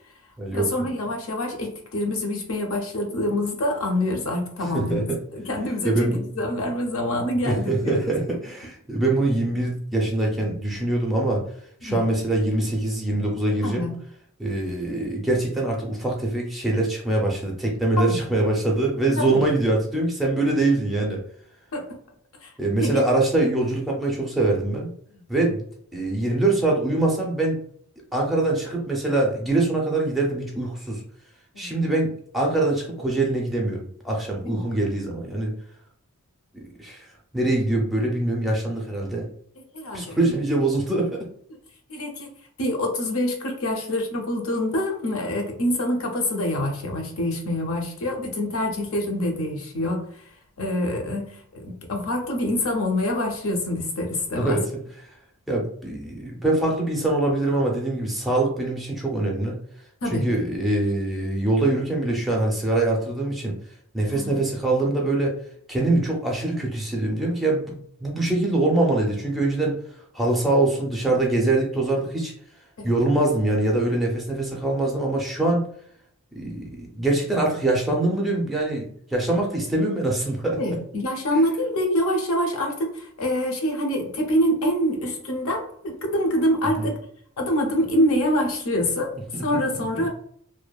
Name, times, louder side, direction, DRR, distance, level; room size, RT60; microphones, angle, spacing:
voice 1, 0.5-5.1 5.3-8.0 11.8-12.0 13.6-13.9 18.0-18.2 19.2-19.5 21.7-21.9 22.4-22.5 22.8-23.0 25.1-25.2 31.5-31.7 34.4-34.6 39.6-40.2 41.9-42.3 42.6-50.0 50.6-54.6 60.0-60.3 64.1-64.4 72.8-72.9 80.6-87.0 87.4-90.1, left 1 dB, 60° left, 2 dB, 0.6 m, -26 dB
voice 2, 4.7-5.2 5.8-6.2 7.4-11.4 11.8-13.8 14.4-21.2 22.6-24.9 25.3-25.6 25.9-27.6 28.1-31.0 31.6-35.5 36.8-37.0 37.3-39.3 39.9-41.3 54.3-54.6 55.5-59.6 60.1-63.6 63.9-65.3 65.7-69.8 70.1-72.3 72.8-75.7 76.4-80.8 86.6-86.9, right 2 dB, ahead, -2 dB, 0.4 m, -23 dB
2.6 x 2.1 x 2.2 m, 0.65 s
head